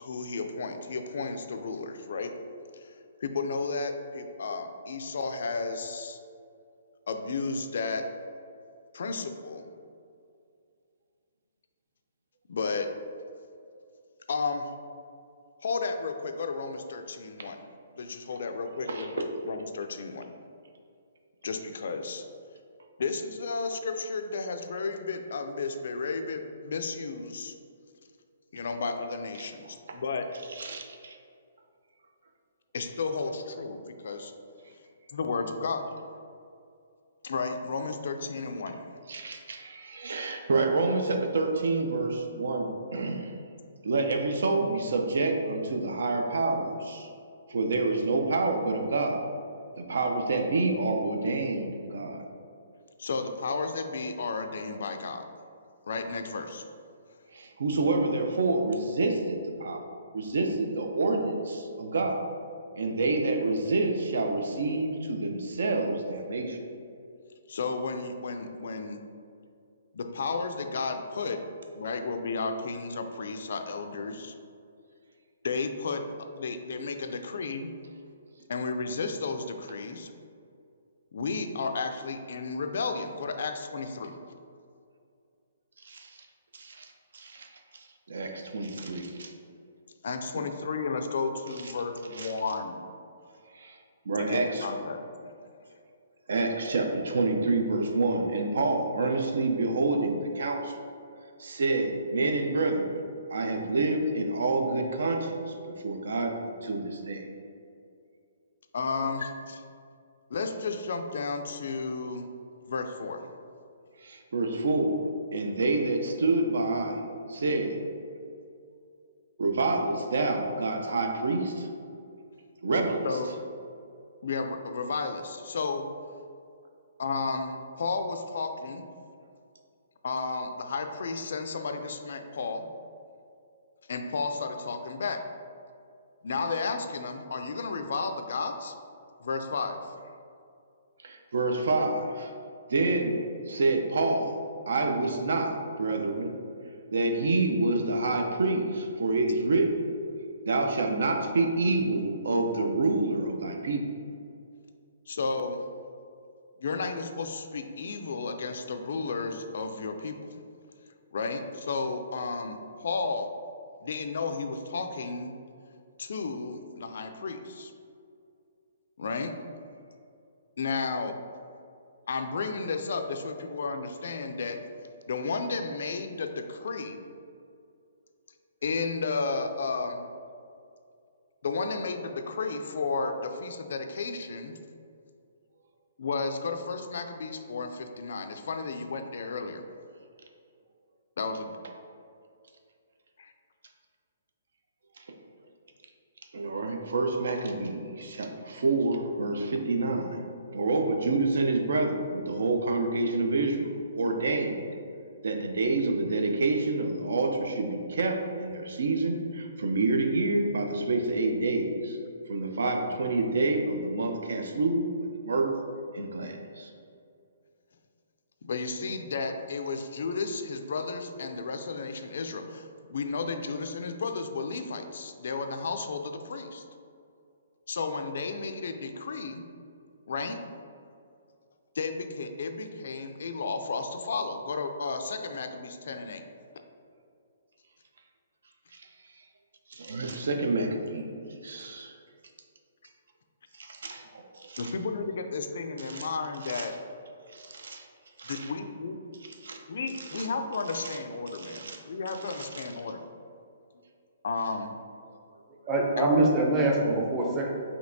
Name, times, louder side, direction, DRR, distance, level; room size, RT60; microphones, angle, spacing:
voice 1, 0.0-2.3 2.8-2.9 3.2-6.2 7.1-8.0 8.9-9.7 12.5-12.9 14.3-14.7 15.6-17.6 18.0-20.3 21.4-22.2 23.0-27.5 28.5-30.3 32.7-34.3 35.1-35.8 37.2-38.8 53.0-55.2 55.9-56.6 67.5-69.0 69.9-71.4 71.7-74.3 75.4-76.0 76.4-77.7 78.5-80.1 81.1-84.1 90.0-92.8 94.2-95.0 108.7-109.6 110.3-112.3 112.7-113.3 123.0-123.3 124.2-125.9 127.0-128.8 130.0-132.7 133.9-135.2 136.2-138.7 139.2-140.1 155.1-155.6 156.6-160.3 161.1-163.3 163.8-165.3 166.0-167.7 169.0-169.3 170.6-171.1 172.1-174.6 175.1-177.0 178.6-180.0 181.4-184.5 186.0-189.6 191.2-191.6 193.2-193.3 218.4-226.6 227.7-229.4 230.1-230.4 231.8-236.2 244.6-246.7 248.2-249.0 249.7-253.0 254.2-254.8 256.0-256.2, left 4 dB, 65° left, 7 dB, 0.3 m, -33 dB
voice 2, 18.9-19.2 30.6-31.2 39.1-43.3 43.8-47.1 47.5-49.2 49.8-52.2 57.3-59.8 60.1-62.3 62.7-66.6 85.8-86.3 86.5-89.3 91.6-91.7 92.1-92.3 93.5-93.8 94.1-94.7 96.3-100.8 101.4-102.8 103.3-105.5 105.8-107.2 114.0-115.0 115.3-117.0 117.3-117.8 119.4-121.7 122.6-123.1 141.0-142.3 142.7-143.2 143.5-144.4 144.7-146.4 146.9-149.8 150.5-153.9 195.0-195.1 196.3-200.2 200.5-204.6 205.2-212.0 212.3-215.5 215.9-216.7 238.7-238.9 239.7-241.9 243.6-244.7 245.9-246.1 246.4-246.7 247.3-247.8 248.2-248.5 249.4-249.6 250.1-250.3 250.8-251.0 251.4-251.8 252.2-252.6, right 3 dB, 80° right, 4 dB, 0.5 m, -28 dB
voice 3, 255.7-257.5, right 2 dB, 15° right, -1 dB, 0.5 m, -24 dB
5.1 x 2.8 x 2.6 m, 2.4 s
hypercardioid pair, 170°, 0 cm